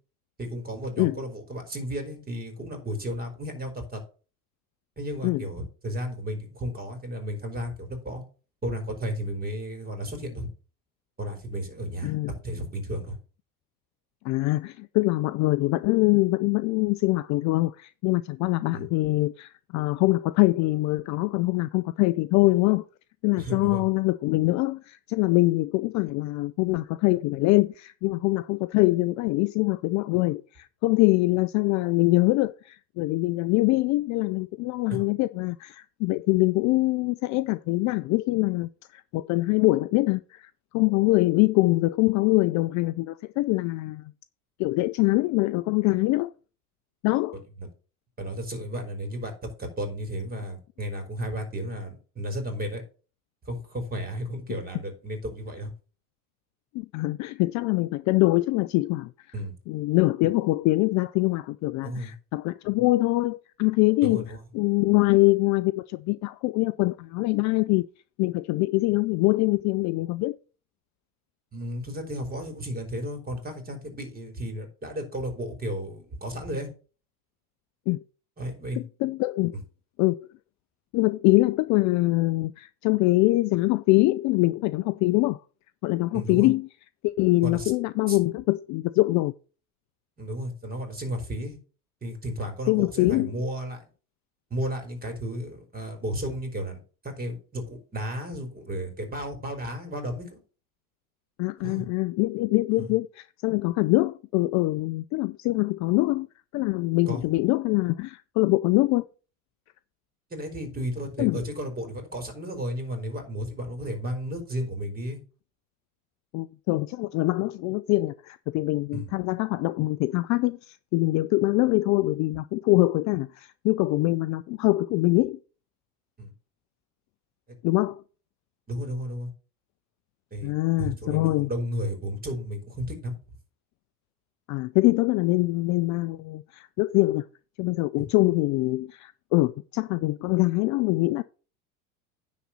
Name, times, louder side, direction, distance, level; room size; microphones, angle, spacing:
voice 1, 0.4-4.0 5.0-8.2 8.6-10.5 11.2-13.2 18.7-18.9 23.4-23.8 47.6-47.7 48.2-52.8 53.5-55.7 59.3-59.5 61.8-62.1 64.0-64.4 71.5-76.7 78.4-78.8 86.1-86.5 87.4-87.7 88.1-88.2 90.2-91.6 92.0-93.8 94.5-100.4 101.6-101.8 102.8-102.9 107.1-107.3 110.3-115.2 118.9-119.1 126.2-126.3 128.7-129.3 130.3-130.5 130.8-133.1 138.0-138.1, equal, 20° right, 4.0 m, -33 dB
voice 2, 14.2-22.8 23.2-44.0 44.6-46.3 47.0-47.4 56.7-59.1 59.7-64.2 64.5-67.9 68.2-70.4 77.9-78.0 79.0-79.6 80.0-80.3 80.9-85.4 85.8-86.7 87.0-89.3 92.7-93.3 101.4-106.3 106.5-109.1 111.2-111.4 116.3-125.4 127.6-128.0 130.4-131.5 134.5-137.2 137.6-141.2, left 20 dB, 40° left, 0.4 m, -24 dB
10.0 x 4.1 x 7.2 m
hypercardioid pair, 90°, 45 cm